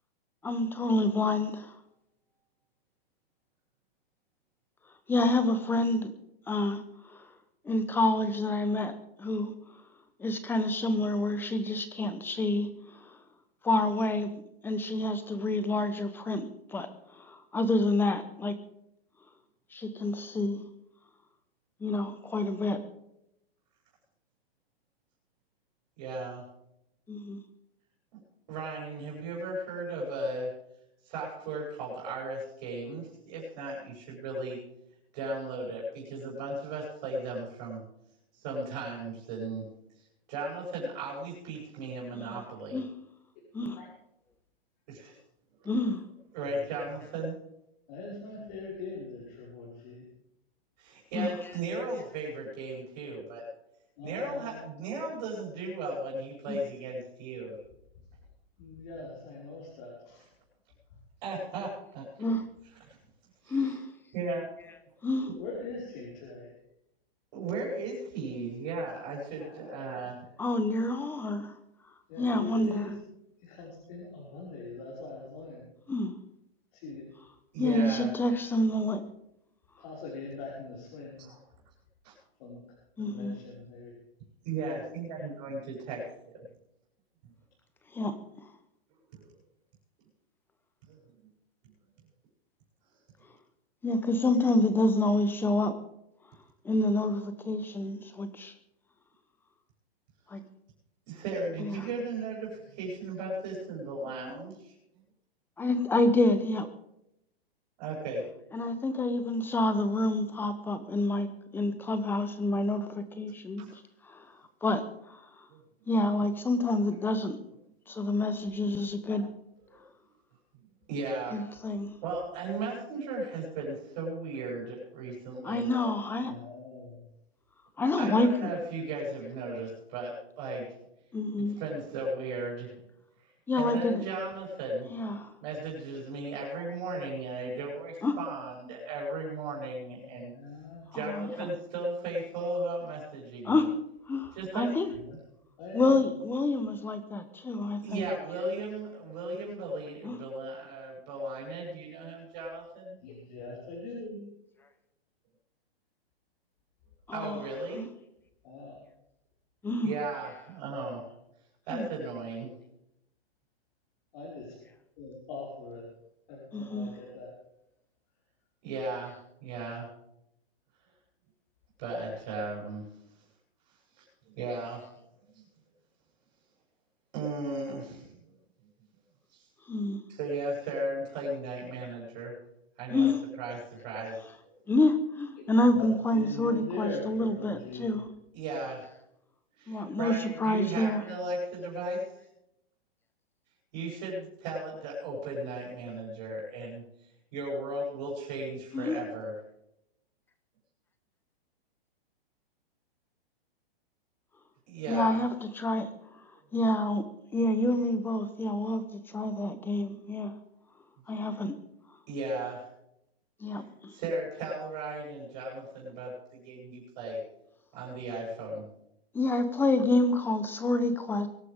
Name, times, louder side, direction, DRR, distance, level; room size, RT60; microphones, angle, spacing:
voice 1, 0.4-1.7 5.1-6.1 6.5-6.8 7.1-7.2 7.6-9.5 10.2-12.7 13.0-13.2 13.6-14.3 14.6-18.6 19.7-20.6 21.8-22.8 27.1-27.4 42.1-42.4 42.7-42.9 43.5-43.8 45.7-46.0 51.1-51.4 56.5-56.6 62.2-62.4 63.5-63.8 64.7-64.8 65.0-65.3 70.4-71.5 72.2-72.9 75.9-76.2 77.6-79.0 83.0-83.4 87.9-88.2 93.8-95.7 96.6-98.5 100.3-100.4 101.6-101.9 105.6-106.7 108.5-113.7 114.1-114.3 114.6-114.8 115.1-115.2 115.9-117.4 117.9-119.3 121.3-121.9 125.4-126.3 127.8-128.5 131.1-131.6 133.5-134.0 134.9-135.3 138.0-138.2 140.9-141.6 143.4-143.8 144.1-144.9 145.7-148.1 150.0-150.2 157.1-157.9 159.6-160.0 161.7-161.9 166.5-166.9 179.7-180.0 182.9-183.3 184.7-188.1 189.7-191.0 198.7-199.0 204.9-205.9 206.5-207.0 207.3-210.3 211.1-211.6 213.4-213.9 219.1-221.3, left 2 dB, 5° left, 11 dB, 0.9 m, -28 dB
voice 2, 26.0-26.4 28.5-30.5 31.0-34.6 35.1-37.8 38.4-39.7 40.3-42.8 44.9-45.2 45.6-45.7 46.3-47.4 50.8-53.4 54.0-57.6 61.2-62.0 63.4-63.7 64.1-64.4 65.3-65.4 67.3-70.2 77.5-78.1 81.2-81.4 82.0-82.1 84.4-86.4 89.1-89.3 90.9-91.0 101.1-104.7 107.8-108.3 113.6-113.8 115.5-115.6 119.7-119.8 120.9-121.4 122.0-125.9 128.0-130.7 131.4-132.7 133.6-134.9 135.4-140.3 140.9-143.7 144.3-144.7 147.8-153.0 157.1-157.9 159.8-161.0 161.7-162.5 168.6-169.9 171.8-172.8 174.0-174.8 175.3-175.4 177.1-178.1 180.1-182.3 182.8-183.1 183.4-184.2 184.5-184.6 188.3-188.9 189.6-192.0 193.7-196.8 197.3-199.3 204.7-205.2 212.1-212.7 213.5-213.6 213.9-217.2 217.7-218.6, right 2 dB, 40° right, -3 dB, 7.5 m, -36 dB
voice 3, 47.9-50.1 54.0-54.6 58.6-60.3 65.4-66.5 69.4-70.0 72.1-72.9 73.4-75.6 76.7-77.0 79.8-81.2 82.4-82.6 83.0-83.9 118.7-118.8 126.2-127.0 136.6-136.7 140.0-140.8 144.9-145.2 145.6-146.0 153.0-154.2 157.3-157.4 158.4-158.8 164.1-164.6 165.0-165.9 166.3-167.3 185.3-185.4 185.7-185.9 186.1-187.9, left 3 dB, 40° left, -4 dB, 5.6 m, -42 dB
24.0 x 12.0 x 3.7 m, 0.80 s
hypercardioid pair, 150°, 30 cm